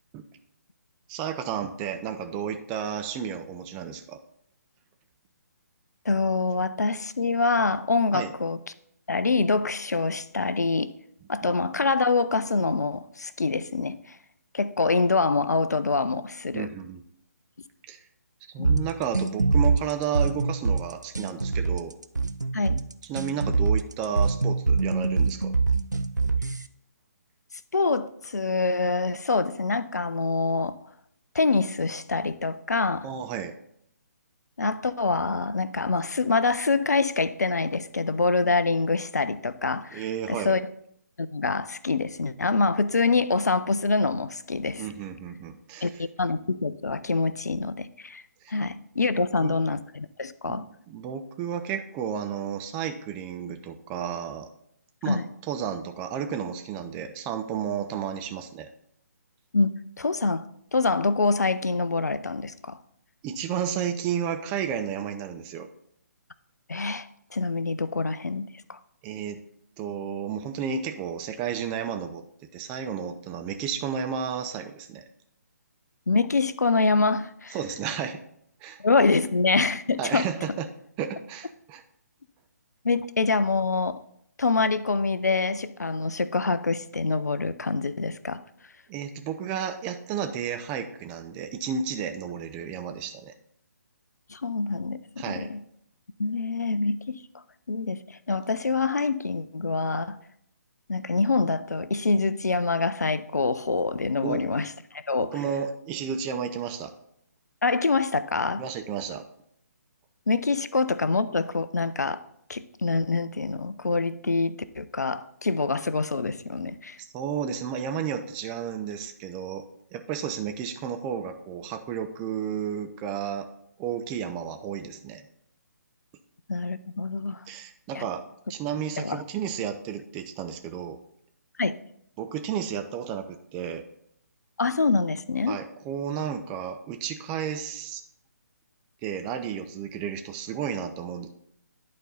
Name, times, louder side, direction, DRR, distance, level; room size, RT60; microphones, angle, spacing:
voice 1, 1.1-4.2 8.1-8.3 16.5-17.0 17.9-18.0 18.5-21.9 23.1-25.5 33.0-33.5 39.9-40.6 44.8-45.9 48.4-48.6 49.2-49.6 50.5-50.6 50.9-54.5 55.0-55.2 55.5-58.7 63.2-65.7 69.0-69.4 69.8-72.2 72.5-75.0 77.5-78.2 78.6-78.8 80.0-80.7 81.0-81.8 88.9-93.3 95.2-95.5 104.2-104.4 105.3-106.9 108.6-109.2 117.0-119.6 119.9-123.5 123.8-125.3 127.5-128.2 128.5-131.0 132.2-133.8 135.5-138.0 139.0-141.3, right 8 dB, 15° right, 7 dB, 0.4 m, -32 dB
voice 2, 6.0-8.6 9.1-10.9 11.3-14.2 14.5-16.7 18.6-18.8 22.5-22.8 27.7-30.8 31.3-33.1 34.6-40.6 41.2-44.8 45.8-48.2 48.5-50.6 55.1-55.2 59.5-60.5 60.7-62.8 66.7-68.8 76.1-77.6 78.8-80.3 82.8-84.0 84.4-88.4 94.3-95.6 96.2-97.2 97.7-100.2 100.9-105.3 107.6-108.6 110.3-112.2 112.5-117.0 126.5-127.4 127.9-128.1 129.0-129.2 131.6-131.8 134.6-135.6, left 3 dB, 70° left, 15 dB, 0.5 m, -25 dB
sound 1, 18.6-26.7, right 4 dB, 85° right, 0.4 m, -24 dB
11.0 x 4.2 x 3.9 m, 0.71 s
figure-of-eight pair, 140°, 9 cm